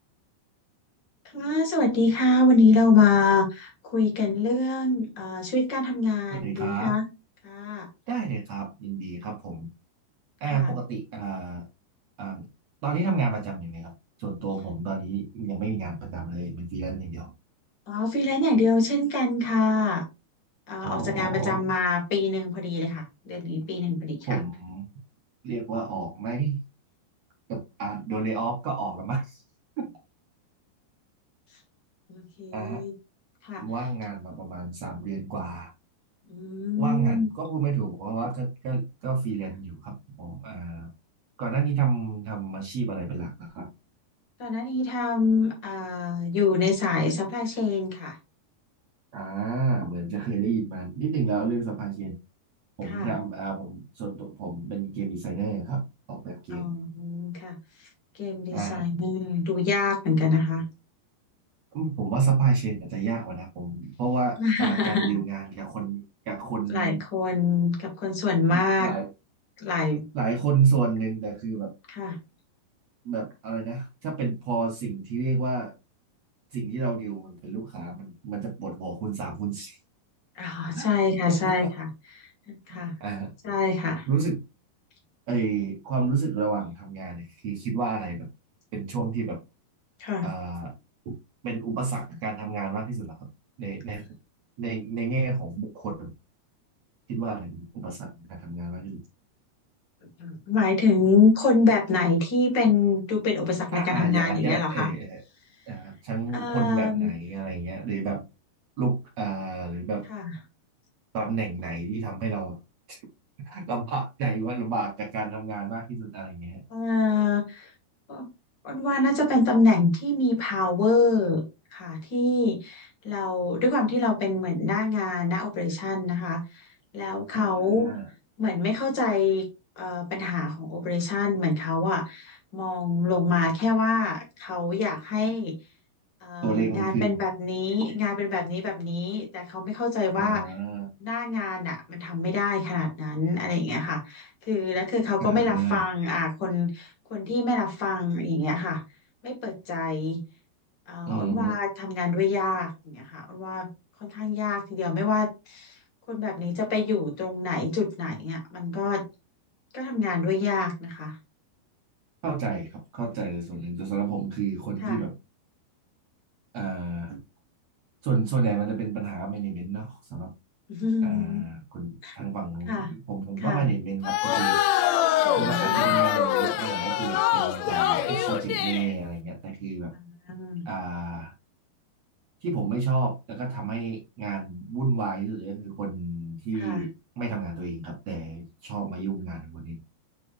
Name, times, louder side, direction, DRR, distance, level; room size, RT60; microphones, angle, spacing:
voice 1, 1.3-7.0 7.4-7.9 10.5-10.7 17.9-20.0 20.7-24.2 32.1-32.9 33.4-33.6 36.3-37.3 44.4-48.2 52.8-53.1 56.5-57.6 58.2-60.6 64.4-65.1 66.7-68.9 69.6-70.0 71.9-72.1 80.4-81.9 82.2-82.9 83.4-84.1 90.0-90.3 100.2-104.9 106.3-107.1 110.1-110.3 116.7-117.7 118.1-118.3 118.6-121.4 121.7-126.7 126.9-127.9 128.4-129.5 129.8-135.5 136.2-140.4 141.0-148.8 149.2-150.2 150.9-153.7 154.0-155.7 156.1-159.0 159.7-161.1 164.8-165.0 170.7-171.5 172.0-172.2 172.7-172.9 173.4-173.7 175.2-175.9 180.3-180.6 186.6-186.8 189.0-189.2, left 3 dB, 35° left, 1 dB, 2.2 m, -25 dB
voice 2, 6.3-7.0 8.1-9.7 10.4-11.6 12.2-12.5 12.8-13.9 14.2-17.3 20.8-21.7 24.3-24.9 25.4-26.6 27.5-29.4 29.8-29.9 32.5-32.8 33.6-35.7 36.8-40.9 41.4-43.7 49.1-52.2 52.8-56.8 58.5-58.9 61.7-67.0 68.5-69.1 70.1-71.7 73.0-75.7 76.5-79.8 80.7-80.9 81.3-81.5 82.7-83.3 84.1-84.4 85.3-88.3 88.7-89.4 90.2-90.8 91.0-91.2 91.4-93.2 93.6-94.0 94.6-96.1 97.1-99.0 103.7-105.2 105.7-108.3 108.8-110.1 111.1-112.6 112.9-113.0 113.5-116.6 127.3-128.1 136.4-137.2 137.8-137.9 140.1-140.9 145.2-145.8 151.1-151.6 162.2-165.1 166.5-167.2 168.0-170.3 171.0-174.6 175.4-179.9 180.6-181.3 182.4-186.9 187.2-189.8, right 5 dB, 80° right, 0 dB, 1.5 m, -30 dB
sound 1, 174.0-178.9, left 14 dB, 85° left, 2.6 m, -24 dB
9.1 x 4.1 x 3.2 m, 0.26 s
omnidirectional pair, 4.9 m